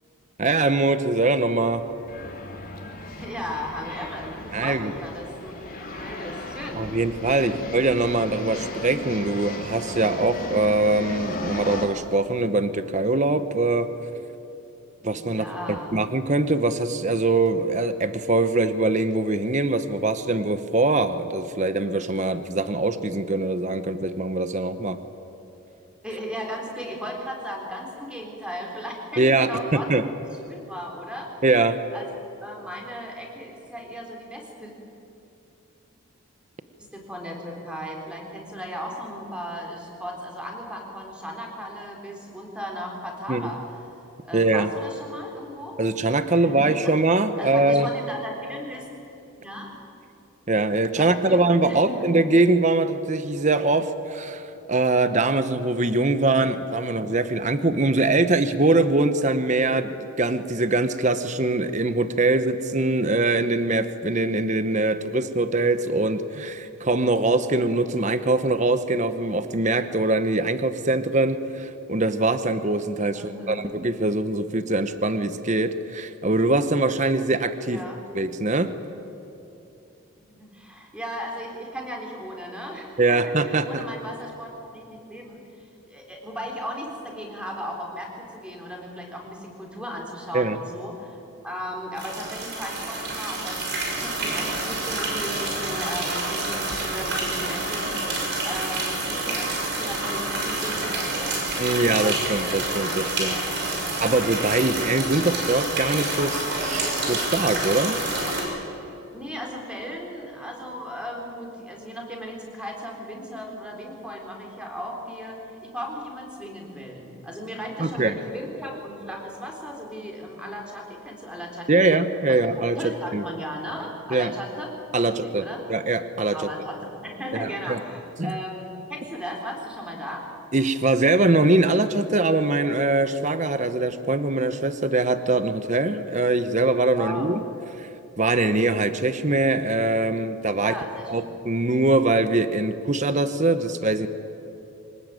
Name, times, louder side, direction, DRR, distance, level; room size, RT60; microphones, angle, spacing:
voice 1, 0.4-1.8 4.5-4.9 6.8-13.9 15.0-25.0 29.2-30.0 31.4-31.8 43.3-43.5 44.3-44.7 45.8-47.9 50.5-59.9 60.2-77.8 78.1-78.7 83.0-83.8 90.3-90.6 101.6-103.4 104.0-108.0 117.8-118.2 121.7-123.2 124.1-124.3 124.9-126.4 127.3-127.8 128.2-128.3 130.5-137.4 137.8-137.9 138.2-140.7 141.1-144.1, right 2 dB, 35° right, 11 dB, 0.9 m, -22 dB
sound 1, 1.7-11.8, left 1 dB, 40° left, 3.0 m, -36 dB
voice 2, 3.2-7.6 15.1-16.0 26.0-29.9 30.4-31.3 31.9-32.1 32.4-34.7 36.8-43.6 44.2-45.8 46.3-47.0 47.4-48.9 49.4-49.7 50.9-52.1 73.1-73.7 77.6-78.1 80.2-85.4 85.9-101.4 101.7-102.3 103.2-104.7 108.8-121.8 122.3-122.4 122.8-124.7 125.0-125.6 126.3-130.3 137.0-137.3 140.5-141.3, equal, 5° right, 0 dB, 4.0 m, -36 dB
sound 2, 92.0-108.4, right 2 dB, 50° right, 6.5 m, -28 dB
25.0 x 19.5 x 9.2 m, 2.9 s
head